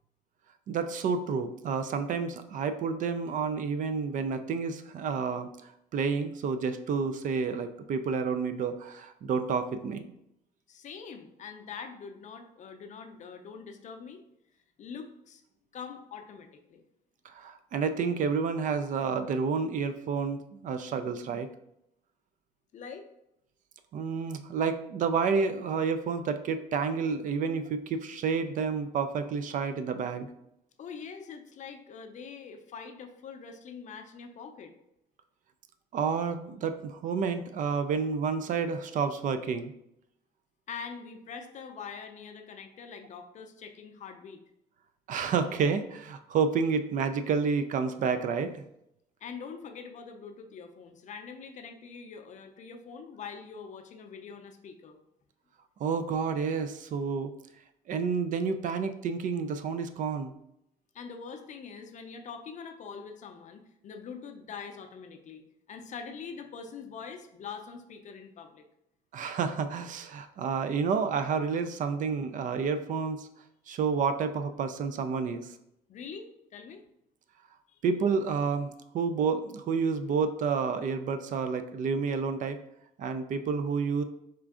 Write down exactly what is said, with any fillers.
That's so true. Uh, sometimes I put them on even when nothing is uh, playing, so just to say like people around me do, don't talk with me. Same, and that do not uh, do not uh, don't disturb me. Looks come automatically. And I think everyone has uh, their own earphone uh, struggles, right? Like, Mm, like the wide uh, earphones that get tangled even if you keep straight them perfectly straight in the bag. oh yes, it's like uh, they fight a full wrestling match in your pocket. Or that moment uh, when one side stops working. And we press the wire near the connector like doctors checking heartbeat. Okay, hoping it magically comes back, right? And don't forget about the Bluetooth earphones. Randomly connect to you your, uh, to your phone while you are watching a video on a speaker. Oh god, yes. So, and then you panic thinking the sound is gone. And the worst thing is when you're talking on a call with someone, the Bluetooth dies automatically, and suddenly the person's voice blasts on speaker in public. uh, you know, I have realized something. Uh, earphones show what type of a person someone is. Really? Tell me. People uh, who both who use both uh, earbuds are like leave me alone type, and people who use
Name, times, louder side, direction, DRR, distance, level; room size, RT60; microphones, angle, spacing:
voice 1, 0.7-5.5 5.9-10.0 17.3-21.5 23.9-30.3 35.9-39.7 45.1-48.6 55.8-57.3 57.9-60.3 69.1-73.3 73.7-75.5 77.8-78.7 78.9-82.6 83.0-84.0, right 5 dB, 50° right, 10 dB, 0.4 m, -30 dB
voice 2, 10.7-14.2 14.8-15.4 15.7-16.8 22.7-23.1 30.8-34.7 40.7-44.4 49.2-55.0 60.9-68.6 75.9-76.8 77.7-77.8, left 6 dB, 45° left, 5 dB, 0.5 m, -44 dB
4.4 x 2.5 x 3.6 m, 0.78 s
cardioid pair, 110°, 17 cm